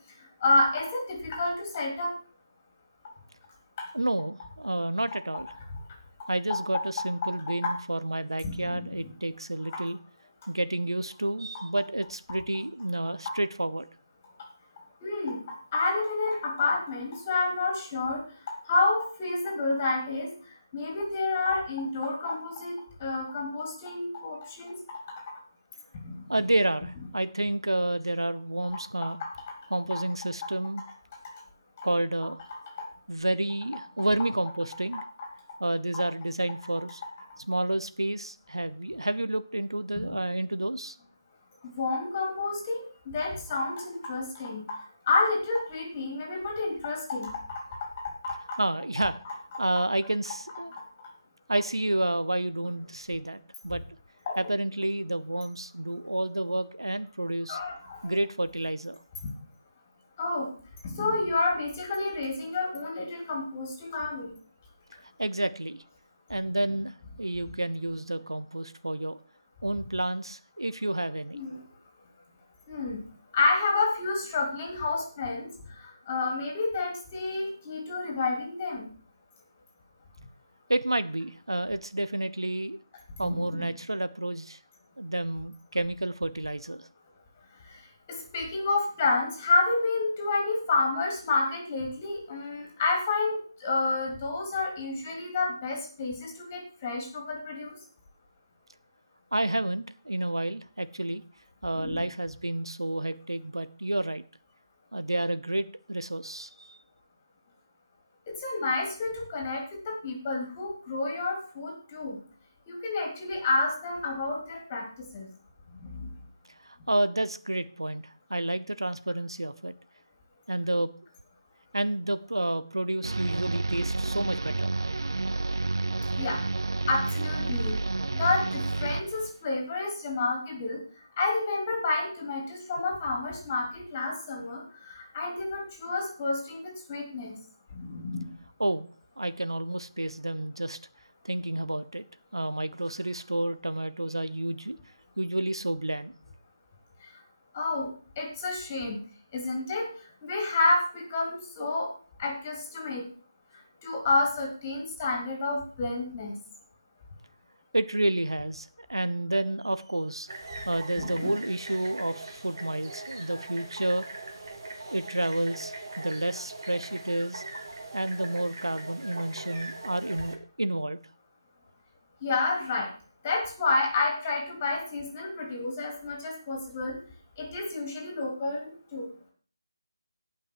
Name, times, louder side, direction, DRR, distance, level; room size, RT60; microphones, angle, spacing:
voice 1, 0.4-2.1 3.8-3.9 5.7-5.8 7.0-7.1 7.6-7.7 8.4-8.9 9.7-9.8 13.3-13.4 15.0-20.3 20.7-25.2 26.0-26.3 29.0-29.6 29.9-30.0 30.4-30.5 31.8-31.9 32.5-32.9 34.9-35.6 35.9-36.0 40.0-40.2 41.8-44.8 45.1-48.6 49.2-49.3 50.7-51.1 54.3-54.4 57.5-58.1 60.2-60.5 60.8-64.3 71.3-71.6 72.7-73.0 73.3-78.9 83.2-83.7 87.7-87.8 88.1-97.8 101.8-102.0 108.3-112.2 112.7-114.9 115.1-115.3 115.8-116.1 126.2-126.4 126.9-127.7 128.1-130.8 131.2-137.4 137.7-138.3 147.0-147.1 147.5-147.9 148.2-149.0 149.3-149.9 150.2-151.9 152.2-153.0 153.8-156.4 161.0-161.3 172.2-172.9 173.2-177.0 177.4-179.1, left 3 dB, 25° left, 0 dB, 3.6 m, -29 dB
voice 2, 3.9-5.5 6.3-10.0 10.5-13.9 26.3-29.2 29.7-30.8 31.8-32.4 33.1-35.0 35.6-37.0 37.5-41.0 48.6-49.2 49.6-50.7 51.5-53.8 54.4-57.6 58.0-59.0 65.2-65.8 66.3-69.2 69.6-71.4 80.7-82.8 83.2-84.6 85.0-86.9 99.3-101.2 101.6-104.2 104.9-106.8 116.6-119.7 120.5-120.9 121.7-124.7 138.6-138.9 139.2-140.8 141.2-142.1 142.3-144.8 145.2-146.1 157.7-160.3 160.7-164.1 164.8-167.4 167.9-171.0, right 1 dB, 90° right, 14 dB, 0.9 m, -30 dB
sound 1, 123.0-129.3, right 3 dB, 70° right, 0.5 m, -30 dB
sound 2, 160.3-170.4, right 2 dB, 55° right, 2.6 m, -41 dB
17.5 x 5.9 x 4.9 m, 0.43 s
figure-of-eight pair, 160°, 2 cm